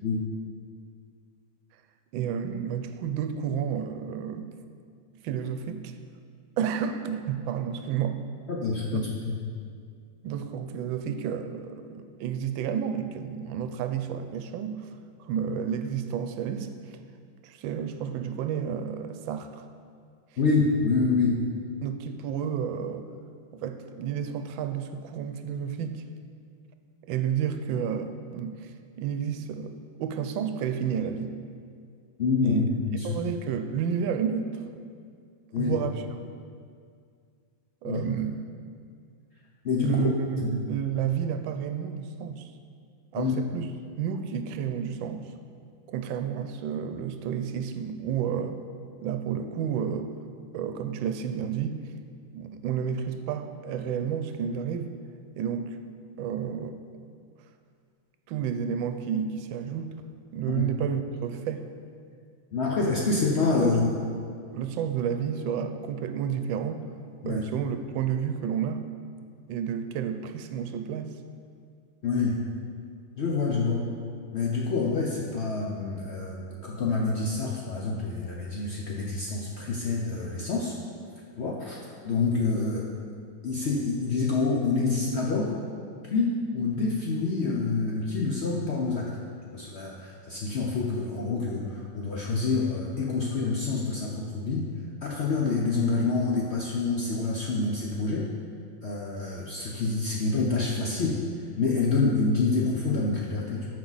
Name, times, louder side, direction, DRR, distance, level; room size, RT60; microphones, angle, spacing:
voice 1, 2.1-4.5 5.1-6.0 6.6-8.2 8.9-9.0 10.2-14.9 15.2-17.0 17.4-19.7 21.8-23.1 23.5-26.1 27.0-31.3 32.4-32.7 33.0-34.6 35.6-36.3 37.8-38.3 39.8-42.5 43.1-43.7 44.0-45.3 45.9-48.6 49.0-50.1 50.5-51.9 52.3-54.9 55.4-55.8 56.2-56.8 58.3-59.9 60.3-61.7 63.6-63.8 64.5-66.8 67.1-68.8 69.5-71.2, right 8 dB, 80° right, 9 dB, 1.3 m, -31 dB
voice 2, 8.5-9.3 20.4-21.4 32.2-32.6 32.9-33.1 35.5-35.7 37.8-38.0 39.6-40.1 40.4-40.5 43.1-43.4 60.5-60.7 62.5-63.9 67.2-67.4 72.0-72.4 73.2-73.9 74.3-80.8 81.4-81.8 82.0-82.9 83.4-85.5 86.0-89.1 89.5-94.7 95.0-98.3 98.8-101.2 101.6-103.7, left 4 dB, 85° left, -2 dB, 0.5 m, -27 dB
13.0 x 4.8 x 4.0 m, 2.2 s
omnidirectional pair, 2.2 m